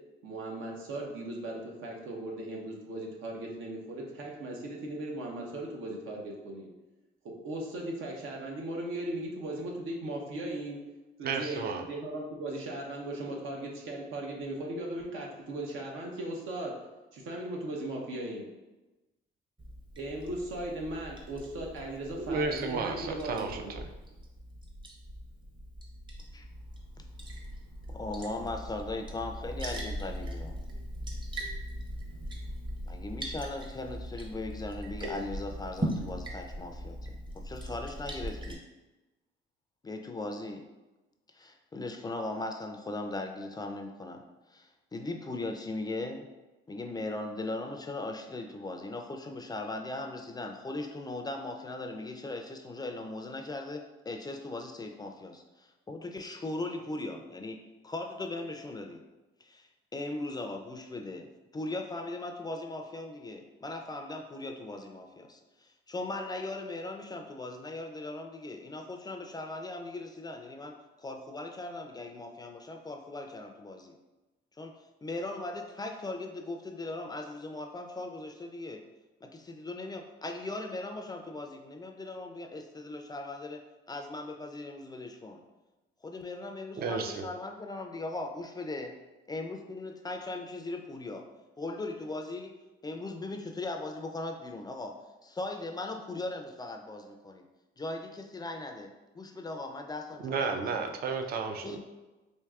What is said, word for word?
محمد سار دیروز برای تو فکت آورده، امروز تو بازی تارگت نمیخوره، تک مسیرت اینه بری محمد سار رو تو بازی تارگت کنی. خب استادی فکت شهروندی ما رو میاری، میگی تو بازی ما تو دک مافیاییم، تو ذهنت رفاقم تو بازی شهروند باشه ما تارگتش کردیم تارگت نمیخوری که ببین قطعی تو بازی شهروند که استاد چی فهمیدی ما تو بازی مافیاییم. امروز ساید من استاد علیرضا فرزانه باز میشه. آما مساردای تو هم خیلی عجیب غریبه. مگه میشه الان ترنت سوری با یک زنه بگی علیرضا فرزانه تو بازی تک مافیاته؟ خب چرا چالش نگرفتی؟ بیایی تو بازی ولش کن آقا، من اصلا خودم درگیر تو هم نمی کنم. دیدی پوریا چی میگه؟ میگه مهران دلارام رو چرا آشتی دادی تو بازی؟ اینا خودشون به شهروندی هم رسیدن، خودش تو نودم مافیا نداره، میگه چرا اچ اس اونجا اعلام موضع نکرده؟ اچ اس تو بازی سیف مافیاست. خب تو که شورولی پوریا، یعنی کارت تو بهم نشون دادی. امروز آقا گوش بده، پوریا فهمیده من تو بازی مافیام دیگه، منم فهمیدم پوریا تو بازی مافیاست، چون من نه یار مهران میشم تو بازی نه یار دلارام دیگه، اینا خودشون هم به شهروندی هم دیگه رسیدن، یعنی من کار خوبه کردم دیگه، اگه مافیام باشم کار خوبه کردم تو بازی، چون مهران اومده تک تارگت گفته دلارام از روز معارفم چهار گذاشته دیگه، من که سیتی دو نمیام، اگه یار مهران باشم تو بازی نمیام دلارام بگم استدلال شهروند داره از من بپذیر امروز ولش کن. خود مهران هم امروز فهمید شهروند دلارام دیگه. آقا گوش بده، امروز یه دونه تک رای میکشه زیر پوریا قلدری تو بازی، امروز ببین چطوری بازی بکنمت بیرون. آقا ساید منو پوریا رو امروز فقط باز میکنید، جای دیگه کسی رای نده. گوش بده آقا، من دستم نه نه تایم تمام شد.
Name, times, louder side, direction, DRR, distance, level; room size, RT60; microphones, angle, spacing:
voice 1, 0.2-6.7 7.2-10.8 11.2-16.7 17.1-18.4 20.0-23.7, right 1 dB, 80° right, -1 dB, 0.8 m, -37 dB
voice 2, 11.2-11.9 22.2-23.9 86.8-87.3 100.2-101.8, right 4 dB, 50° right, 5 dB, 0.4 m, -32 dB
Liquid, 19.6-38.5, equal, 25° right, 0.7 m, -40 dB
voice 3, 27.9-30.6 32.9-38.6 39.8-40.6 41.3-44.2 44.5-46.3 46.7-57.6 57.8-59.0 59.4-73.9 74.6-74.7 75.0-78.8 79.2-85.4 86.0-88.9 89.3-91.3 91.6-92.5 92.8-94.9 95.2-97.4 97.8-100.9 101.6-101.8, left 2 dB, 20° left, 4 dB, 0.3 m, -39 dB
4.6 x 2.6 x 2.3 m, 1.1 s
cardioid pair, 90°, 20 cm